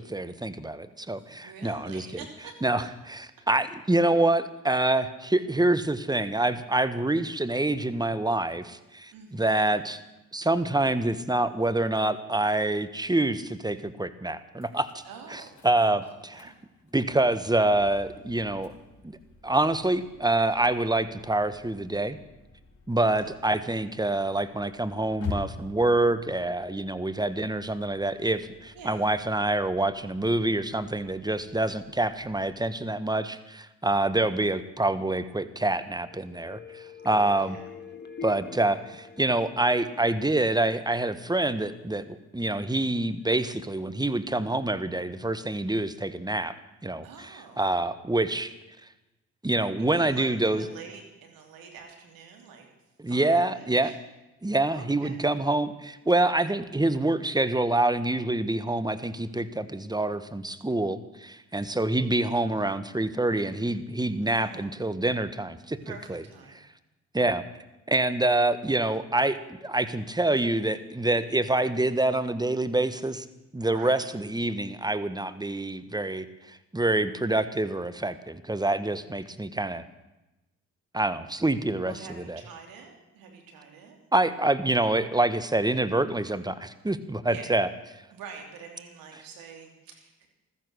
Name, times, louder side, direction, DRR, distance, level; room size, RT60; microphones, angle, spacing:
voice 1, 0.0-2.1 2.6-2.8 3.5-10.0 10.3-14.9 15.3-16.0 16.9-18.7 19.0-19.1 19.4-22.2 22.9-37.6 38.2-42.0 42.3-46.5 46.8-47.0 47.6-48.5 49.4-50.6 53.0-53.9 54.4-65.8 66.1-66.2 67.1-67.4 67.9-73.3 73.5-79.8 80.9-81.9 82.3-82.4 84.1-87.7, right 2 dB, 10° right, 13 dB, 1.3 m, -26 dB
voice 2, 1.1-2.8 3.4-3.5 4.1-4.2 9.1-9.8 15.0-15.6 16.0-16.5 23.2-23.6 28.7-29.1 37.1-37.7 47.0-47.6 49.8-52.7 53.1-54.0 54.7-55.2 64.3-64.6 65.8-66.6 73.6-74.1 81.8-84.0 87.3-87.5 88.1-90.3, right 6 dB, 80° right, 3 dB, 3.0 m, -46 dB
sound 1, 14.6-32.5, left 5 dB, 60° left, 3.8 m, -46 dB
sound 2, 36.0-41.7 42.0-42.1, left 5 dB, 30° left, 1.9 m, -45 dB
15.0 x 14.0 x 6.4 m, 0.99 s
hypercardioid pair, 45°, 34 cm